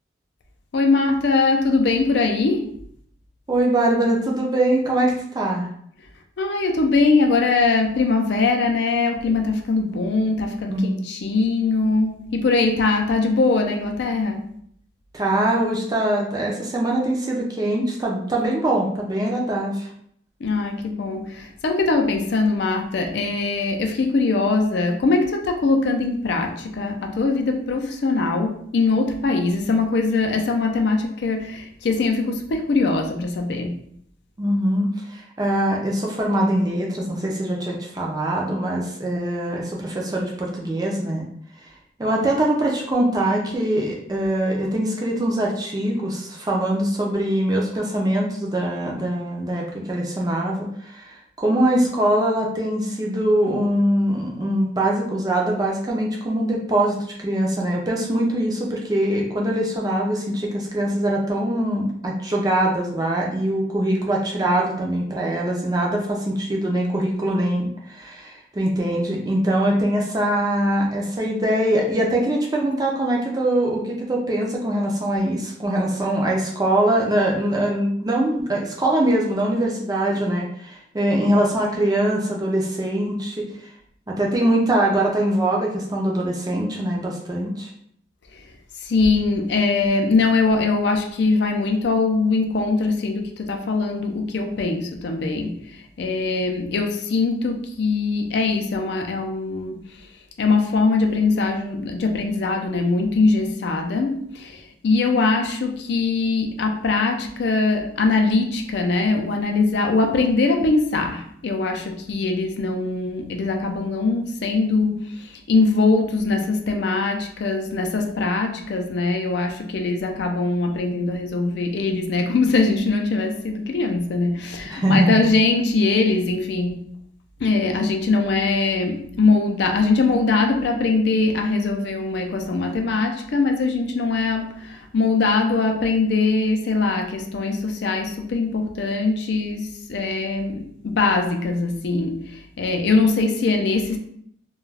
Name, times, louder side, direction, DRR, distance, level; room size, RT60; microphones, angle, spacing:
voice 1, 0.7-2.7 6.4-14.4 20.4-33.8 88.3-88.4 88.8-95.6 96.0-99.8 100.4-126.9 127.4-144.0, left 3 dB, 60° left, 4 dB, 0.4 m, -22 dB
voice 2, 3.5-5.7 10.7-11.0 15.1-19.9 34.4-41.3 42.0-83.4 84.1-87.7 124.7-125.2, right 1 dB, 20° right, -1 dB, 0.4 m, -22 dB
2.3 x 2.2 x 3.2 m, 0.67 s
head